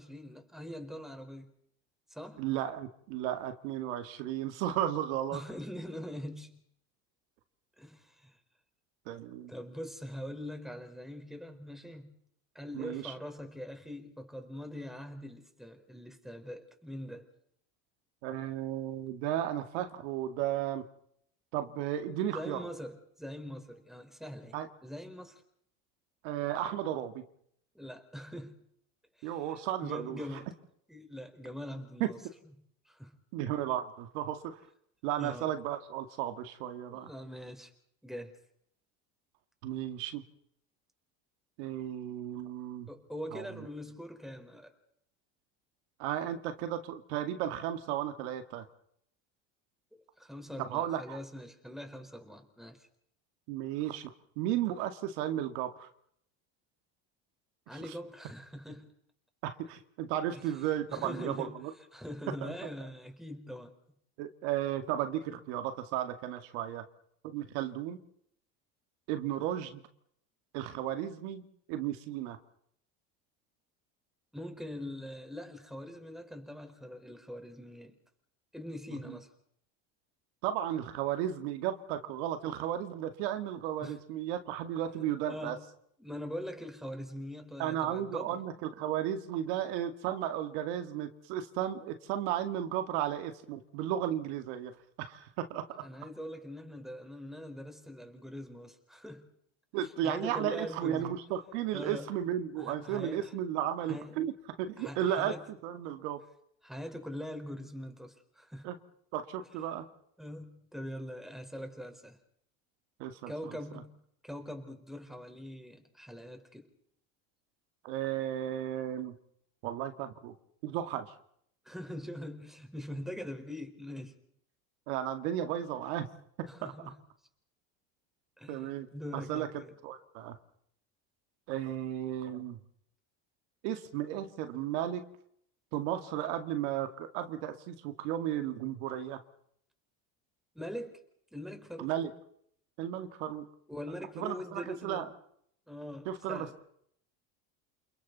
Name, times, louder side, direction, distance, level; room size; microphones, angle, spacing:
voice 1, 0.0-1.5 2.1-2.4 5.3-6.6 7.8-8.3 9.5-12.2 12.5-17.3 22.3-24.6 24.8-25.4 27.7-28.6 29.2-29.4 29.8-30.5 30.9-32.2 32.9-33.2 35.2-35.5 36.9-37.7 38.0-38.4 42.9-44.7 49.9-52.9 57.7-58.9 60.3-60.4 60.9-61.6 61.9-63.7 74.3-78.0 78.5-79.3 83.8-84.0 85.3-85.6 86.0-88.4 95.8-99.3 100.0-101.1 101.7-102.1 102.6-103.3 103.9-104.2 104.8-105.4 106.6-108.7 110.2-112.2 113.3-116.7 121.6-124.1 126.5-127.0 128.4-129.7 140.5-141.0 141.3-141.9 143.7-145.1 145.7-146.6, equal, ahead, 4.6 m, -43 dB
voice 2, 2.4-5.4 9.1-9.5 12.7-13.1 18.2-20.8 21.5-22.7 24.5-24.7 26.2-27.2 29.2-30.2 32.0-32.1 33.3-34.6 35.0-37.1 39.6-40.2 41.6-42.9 43.3-43.5 46.0-48.7 50.6-51.2 53.5-55.9 57.7-57.9 59.4-61.7 62.4-62.5 64.2-66.8 67.2-68.0 69.1-69.8 70.5-71.4 71.7-72.4 79.1-79.2 80.4-85.6 87.6-94.7 95.0-95.8 99.7-104.3 104.6-105.3 105.6-106.2 108.6-108.8 109.1-109.9 113.0-113.8 117.8-119.2 119.6-120.3 120.6-121.1 124.9-126.1 126.6-126.7 128.5-128.9 129.1-129.5 129.8-130.4 131.5-132.6 133.6-135.0 135.7-139.2 141.8-142.1 142.8-143.5 144.2-145.1 146.1-146.6, right 11 dB, 80° right, 2.1 m, -34 dB
29.0 x 28.5 x 4.1 m
supercardioid pair, 105°, 33 cm